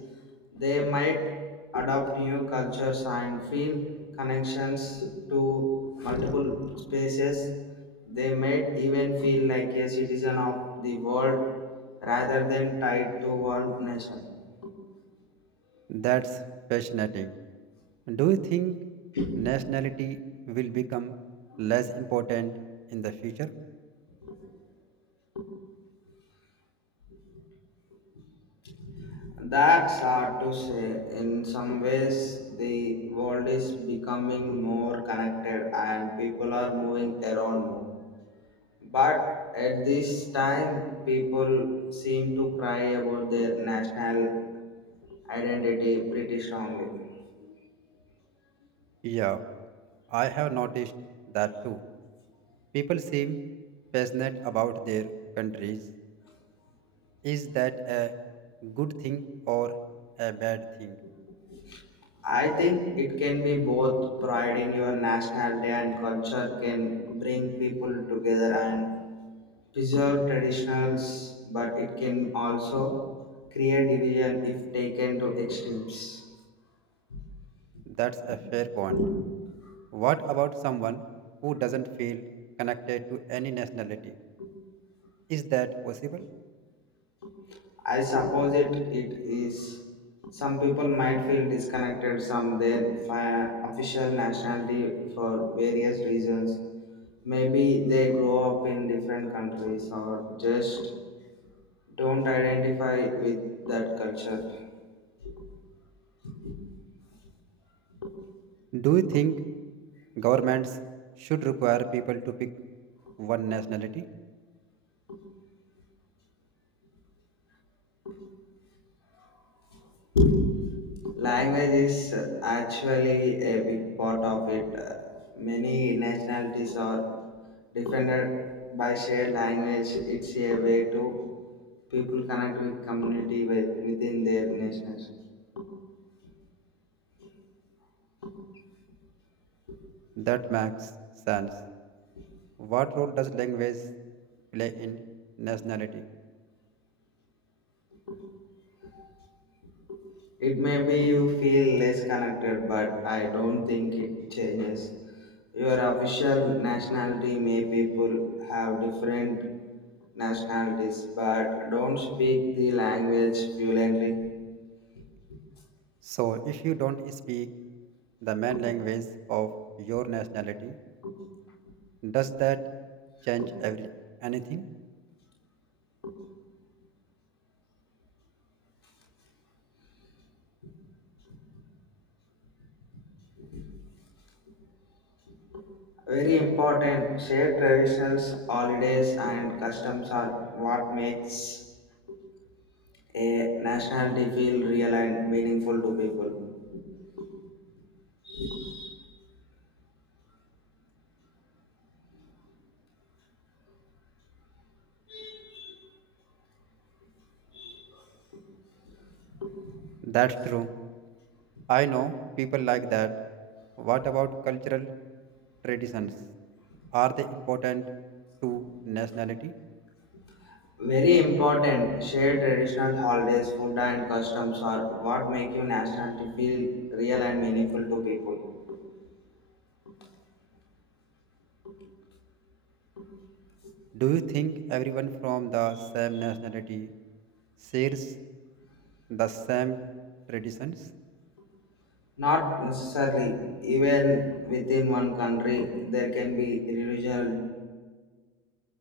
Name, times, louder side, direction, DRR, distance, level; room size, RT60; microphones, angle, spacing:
voice 1, 0.5-1.2 1.7-3.9 4.2-5.7 6.0-7.5 8.1-11.4 12.0-14.2 14.6-14.7 19.1-19.4 21.5-21.6 24.2-24.4 25.4-25.5 27.1-27.2 28.6-37.9 38.8-39.3 39.5-44.3 45.3-46.9 61.5-61.8 62.2-68.9 69.7-72.9 73.5-76.2 78.9-79.1 84.4-84.5 87.8-89.8 90.2-96.5 97.2-100.9 102.0-104.4 105.2-105.3 106.4-106.5 108.0-108.1 118.1-118.2 120.1-125.0 125.3-127.0 127.7-128.3 128.7-131.1 131.9-135.0 135.6-135.7 137.2-137.3 138.2-138.3 148.1-148.2 148.9-149.1 149.9-150.0 150.4-154.9 155.5-159.4 160.1-164.1 168.5-168.6 171.0-171.1 176.0-176.1 183.4-183.6 185.5-185.6 186.1-191.6 193.1-196.3 197.2-197.3 198.2-199.0 205.1-205.7 207.5-207.8 209.4-209.5 220.8-228.4 228.7-228.8 233.0-233.1 236.1-236.2 242.2-243.4 243.6-247.3, left 2 dB, 90° left, 1 dB, 3.9 m, -27 dB
voice 2, 15.9-16.4 16.7-17.4 18.1-18.8 19.4-20.2 20.5-21.1 21.6-22.5 22.9-23.5 49.0-49.4 50.1-50.9 51.3-51.8 52.7-53.4 53.9-55.1 55.4-55.8 57.2-58.1 58.6-59.7 60.2-61.0 77.9-79.0 79.9-81.0 81.4-82.2 82.6-84.1 85.3-86.2 108.7-109.4 110.2-110.8 111.2-112.3 113.2-114.0 140.2-140.9 141.3-141.5 142.6-143.8 144.5-145.0 145.4-146.0 166.0-167.5 168.2-169.0 169.3-169.5 169.8-170.8 172.0-172.6 173.2-173.9 174.2-174.6 210.0-210.7 211.7-213.1 213.8-214.9 215.6-216.1 216.9-217.8 218.4-219.5 233.9-236.9 237.7-238.1 239.1-239.8 240.3-240.8, right 12 dB, 60° right, 10 dB, 1.9 m, -28 dB
28.5 x 22.5 x 7.2 m, 1.5 s
hypercardioid pair, 75°, 13 cm